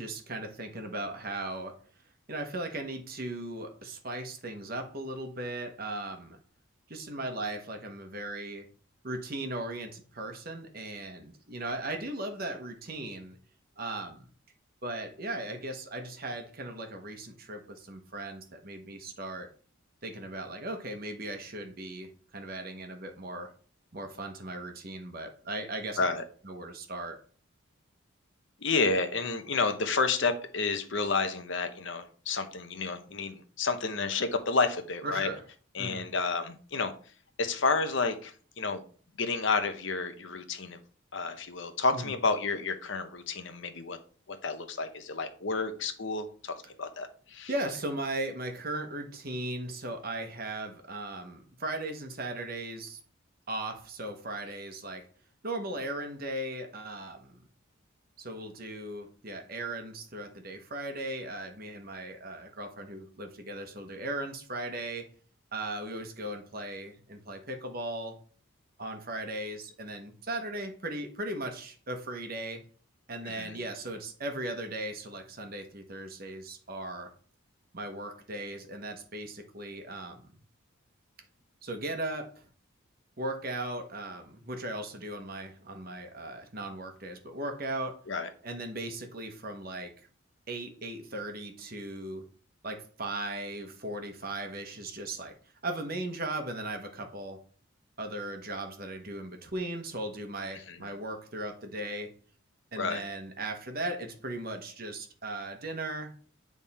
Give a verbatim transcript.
Just kind of thinking about how, you know, I feel like I need to spice things up a little bit. Um, just in my life, like I'm a very routine oriented person, and you know, I, I do love that routine. Um, but yeah, I guess I just had kind of like a recent trip with some friends that made me start thinking about like, okay, maybe I should be kind of adding in a bit more more fun to my routine. But I, I guess I don't Right. know where to start. Yeah, and you know, the first step is realizing that, you know, something, you know, you need something to shake up the life a bit, For right? sure. Hmm. And um, you know, as far as like, you know, getting out of your your routine, uh, if you will, talk to me Hmm. about your your current routine and maybe what what that looks like. Is it like work, school? Talk to me about that. Yeah, so my my current routine, so I have um Fridays and Saturdays off. So Fridays like normal errand day. Um so we'll do yeah, errands throughout the day Friday. Uh me and my uh, girlfriend who live together, so we'll do errands Friday. Uh we always go and play and play pickleball on Fridays, and then Saturday pretty pretty much a free day. And then Hmm. yeah, so it's every other day, so like Sunday through Thursdays are my work days, and that's basically um, so get up, work out, um, which I also do on my on my uh, non-work days, but work out, Right. and then basically from like eight eight thirty to like five forty-five ish is just like I have a main job, and then I have a couple other jobs that I do in between. So I'll do my Hmm. my work throughout the day, and Right. then after that, it's pretty much just uh, dinner,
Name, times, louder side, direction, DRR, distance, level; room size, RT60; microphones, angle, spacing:
voice 1, 0.0-1.7 2.3-6.4 6.9-8.7 9.0-13.4 13.8-14.3 14.8-19.5 20.0-23.5 23.9-26.0 26.4-27.2 35.0-35.4 35.8-36.0 41.9-42.1 47.5-53.0 53.5-55.1 55.4-57.4 58.2-65.1 65.5-68.2 68.8-72.6 73.1-77.1 77.7-80.3 81.6-82.4 83.2-88.0 88.4-89.9 90.5-92.2 92.6-95.3 95.6-97.4 98.0-102.1 102.7-106.1, right 1 dB, 45° right, 5 dB, 1.1 m, -37 dB
voice 2, 28.6-35.3 35.7-36.9 37.4-38.8 39.2-40.8 41.1-44.0 44.3-47.5 73.2-73.6 88.1-88.3 100.7-100.9 102.8-103.0, left 4 dB, 60° left, 8 dB, 0.9 m, -30 dB
8.9 x 3.6 x 4.2 m, 0.42 s
head